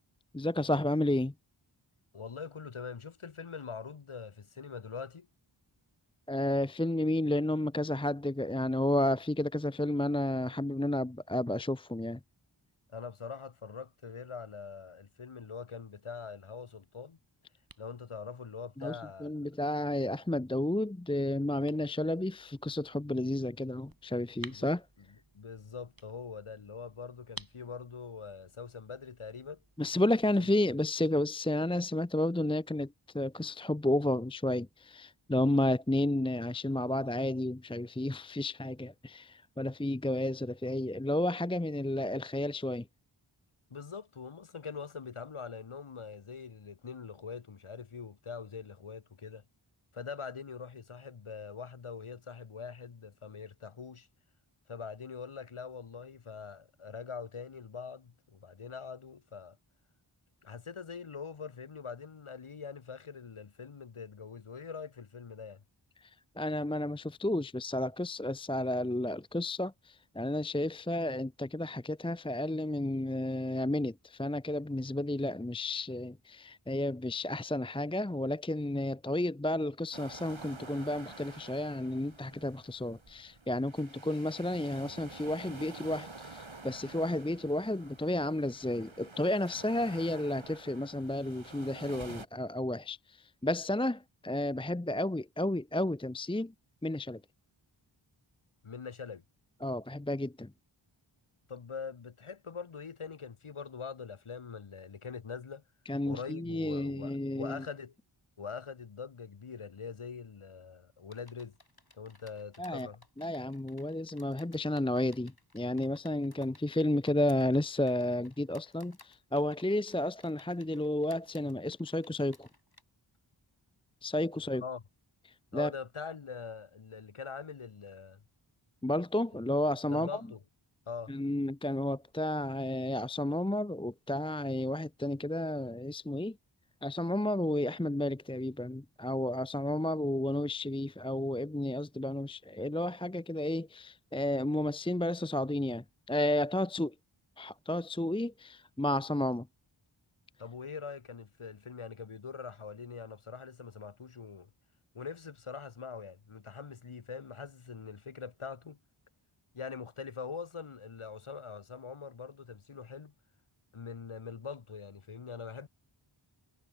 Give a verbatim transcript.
ازيك يا صاحبي؟ عامل ايه؟ والله كله تمام. شفت الفيلم المعروض في السينما دلوقتي؟ آه، فيلم مين؟ لان هم كذا حد ك- يعني هو في كده كذا فيلم، انا حابب ان انا ابقى, أبقى اشوفهم يعني. انا بصراحة اتفرجت غير على الفيلم اللي هو كان بتاع الهوى سلطان، لو انت تعرفه، اللي هو عاوز بتاع. الفيلم بتاع احمد داوود آه، مع منة شلبي، في قصة حب لذيذة كده اهو، شايف فيه ب... صح؟ بالظبط هو ده اللي هو برضو كان فيه برضو آه، سوسن بدري تقريبا. بس بقول لك يعني في بس بس انا سمعت برضه ان هي كانت قصة حب اوفر شوية. لو هما اتنين عايشين مع بعض عادي ومش عارف ايه مفيش حاجة، ولا في جواز ولا في اي اللي هو حاجة من ال- الخيال شوية. بالظبط، وهم اصلا كانوا اصلا بيتعاملوا على انهم زي الاتنين الاخوات ومش عارف ايه وبتاع وزي الاخوات وكده. فده بعدين يروح يصاحب آه، واحدة وهي تصاحب واحد فما يرتاحوش. فبعدين يقول لك لا والله، فرجعوا تاني لبعض وبعدين قعدوا. فحسيتها زي اللي اوفر فهمني، وبعدين قال ايه يعني في اخر ال- الفيلم ده اتجوزوا. ايه رأيك في الفيلم ده يعني؟ انا ما انا ما شفتوش، بس على قصة بس على ال- القصة. يعني انا شايفها انت كده حكيتها في اقل من منت، فانا كده بالنسبة لي لا، مش هي مش احسن حاجة، ولكن طريقة بقى القصة نفسها ممكن تكون بقى مختلفة شوية عن ان انت حكيتها باختصار. يعني ممكن تكون مثلا يعني مثلا في واحد بيقتل واحد، بس في واحد بيقتل واحد بطريقة عاملة ازاي، الطريقة نفسها هي اللي هتفرق مثلا بقى الفيلم ده حلو ولا او أو وحش. بس انا أه بحب قوي قوي قوي تمثيل منة شلبي. منة شلبي. اه بحبها جدا. طب آه، بتحب برضو ايه تاني؟ كان في برضو بعض الافلام اللي اللي كانت نازلة كان في قريب و... و... واخدت واخدت ضجة كبيرة، اللي هي زي ال- آه، ولاد رزق، لو انت لا يا تفتكر. لا يا عم، هو لسه ما بحبش انا النوعية دي. يعني مثلا كان في فيلم كده لسه جديد اصلا، او هتلاقيه لسه اصلا لحد دلوقتي سينما، اسمه سايكو سايكو. سايكو سايكو. اه اه، ده ده بتاع ال- ال- اللي كان عامل ال- بالطو اللي هو عصام عمر. البالطو. اه كان كان هو بتاع آه، عصام عمر وبتاع آه، واحد تاني كده، اسمه ايه؟ عصام عمر واحمد مالك تقريبا، او عصام عمر ونور الشريف، او ابني قصدي بقى نور الش- اللي هو حاجه كده ايه. آه، ممثلين بقى لسه صاعدين يعني، آه، طه دسوقي. طه دسوقي مع عصام عمر. طب وايه رايك كان الف- الفيلم يعني كان بيدور حوالين ايه؟ انا بصراحه لسه ما سمعتوش و... ونفسي بصراحه اسمعه، يعني متحمس ليه فاهم، حاسس ان الفكره بتاعته يعني مختلفه. هو اصلا ال- عصام عصام عمر برضو تمثيله حلو من من البالطو يعني فاهمني. انا بحب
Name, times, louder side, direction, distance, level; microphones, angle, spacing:
voice 1, 0.3-1.3 6.3-12.2 18.8-24.8 29.8-42.9 66.4-96.5 96.8-97.2 99.6-100.5 105.9-107.6 112.6-112.9 113.2-122.5 124.0-124.6 125.5-125.7 128.8-130.2 131.1-136.4 136.8-146.9 147.4-149.5, left 1 dB, 10° left, 0.7 m, -32 dB
voice 2, 2.1-5.3 12.9-17.2 17.8-19.4 24.5-24.7 25.3-29.6 30.4-30.5 43.7-49.4 49.9-54.1 54.7-59.6 60.4-65.6 98.6-99.2 101.5-105.6 106.0-107.9 108.4-111.5 112.0-113.0 124.6-124.8 125.5-128.2 129.9-130.4 130.9-131.1 150.4-154.5 154.9-158.8 159.5-163.1 163.7-165.7, left 6 dB, 80° left, 1.3 m, -43 dB
sound 1, 16.8-30.3, right 2 dB, 45° right, 6.2 m, -56 dB
sound 2, 79.9-92.3, right 3 dB, 70° right, 5.4 m, -49 dB
sound 3, 111.1-122.8, left 2 dB, 50° left, 5.9 m, -61 dB
wide cardioid pair, 40°, 49 cm